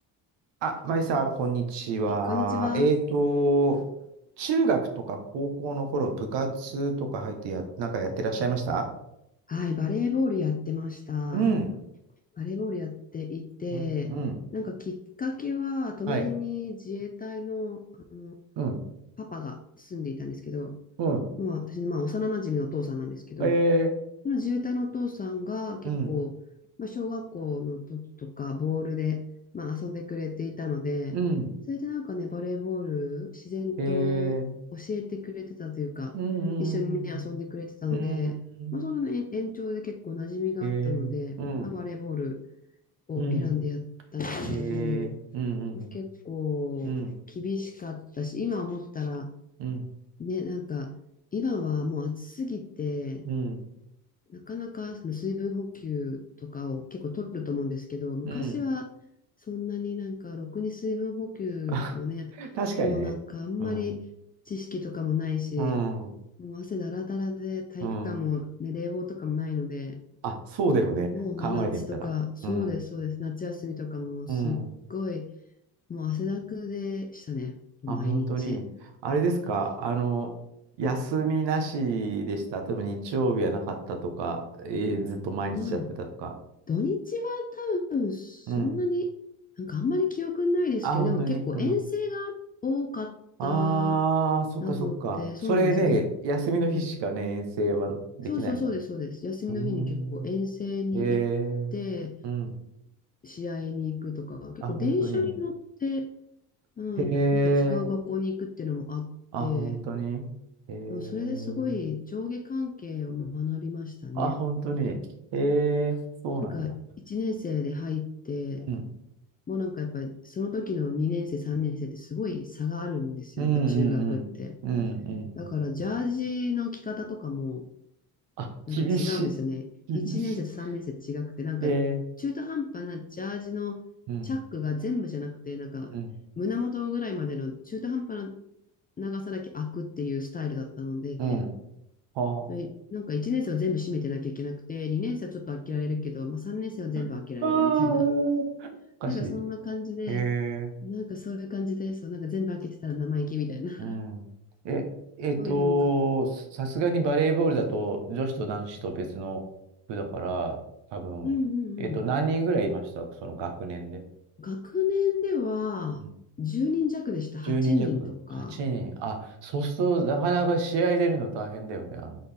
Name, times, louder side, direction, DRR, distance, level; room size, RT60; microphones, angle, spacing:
voice 1, 0.6-3.8 4.4-8.9 11.3-11.7 13.7-14.3 16.1-16.2 18.6-18.8 21.0-21.2 23.4-24.0 25.8-26.1 31.1-31.5 33.8-34.5 36.1-37.2 37.9-38.9 40.6-41.7 43.2-43.5 44.4-45.9 46.8-47.1 49.6-49.9 53.2-53.6 58.2-58.6 61.7-62.0 62.4-63.1 63.6-63.9 65.6-66.1 67.8-68.2 70.2-71.1 71.4-71.8 72.4-72.7 74.3-74.7 77.9-78.6 79.0-80.3 80.8-85.8 86.2-86.3 88.5-88.7 90.8-91.7 93.4-95.2 95.5-98.6 99.5-100.3 100.9-101.7 102.2-102.5 104.6-105.3 107.0-107.9 109.3-110.3 110.7-111.8 114.1-115.0 115.3-116.0 116.2-116.6 118.7-118.8 123.4-124.2 124.6-125.5 128.4-129.3 129.9-130.2 131.6-132.0 134.1-134.3 135.9-136.1 141.2-141.5 142.1-142.5 146.9-147.0 147.4-148.7 149.0-149.3 150.1-150.7 153.8-154.2 154.6-154.9 155.2-159.4 159.9-160.6 160.9-161.3 161.8-164.0 166.0-166.1 167.4-167.9 168.4-172.2, right 3 dB, 65° right, 5 dB, 1.0 m, -28 dB
voice 2, 2.1-2.9 9.5-11.5 12.4-14.1 14.5-18.4 19.2-20.8 21.4-23.6 24.2-26.4 26.8-29.2 29.5-31.2 31.7-34.4 34.7-36.2 36.6-38.4 38.7-42.4 43.1-43.8 44.1-45.1 45.7-47.0 47.3-49.3 50.2-50.9 51.3-53.3 54.3-58.9 59.5-62.3 62.8-64.0 64.5-65.8 66.4-70.0 71.1-74.6 74.9-75.3 75.9-77.6 77.8-78.6 85.5-85.9 86.7-89.1 89.6-93.2 93.4-94.0 94.6-96.0 96.5-96.9 98.2-101.2 101.7-102.1 103.2-106.1 106.8-109.1 109.4-109.8 110.9-114.4 116.4-116.7 117.1-118.6 119.5-124.6 125.3-127.7 128.7-129.7 129.9-131.7 132.2-133.8 134.2-136.0 136.4-138.3 139.0-141.4 142.5-148.0 149.1-150.2 150.8-154.0 155.4-156.0 161.2-162.1 164.4-166.0 166.4-168.6, left 4 dB, 20° left, 5 dB, 0.4 m, -31 dB
4.0 x 3.9 x 3.4 m, 0.81 s
supercardioid pair, 75°, 47 cm